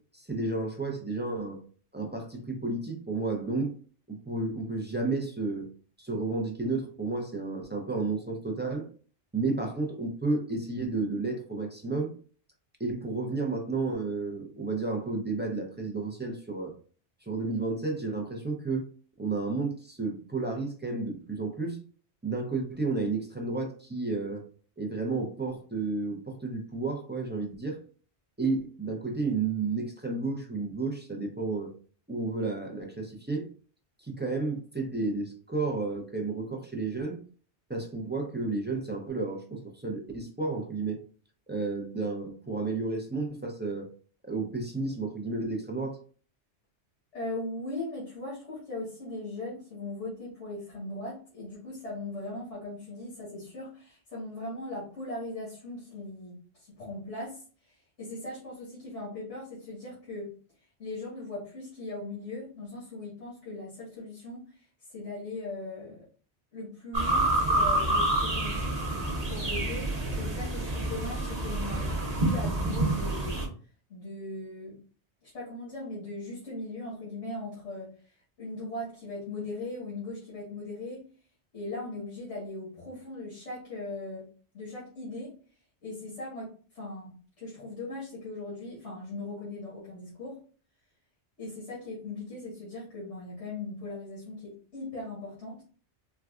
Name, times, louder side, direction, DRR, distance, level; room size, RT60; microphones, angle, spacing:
voice 1, 0.1-1.6 1.9-3.7 4.1-5.7 6.0-8.9 9.3-12.1 12.8-16.7 17.3-18.8 19.2-21.8 22.2-24.4 24.8-27.8 28.4-31.7 32.1-33.5 34.0-37.2 37.7-41.0 41.5-43.9 44.2-46.0, right 3 dB, 20° right, 1 dB, 0.3 m, -32 dB
voice 2, 47.1-60.3 60.8-66.0 66.5-73.4 73.9-74.8 75.2-78.1 78.4-81.1 81.5-84.3 84.5-85.3 85.8-90.4 91.4-95.6, left 2 dB, 80° left, -6 dB, 1.8 m, -39 dB
quiet forest with frogs and birds, 66.9-73.5, right 1 dB, 40° right, 1.0 m, -28 dB
4.5 x 2.3 x 2.4 m, 0.41 s
omnidirectional pair, 1.2 m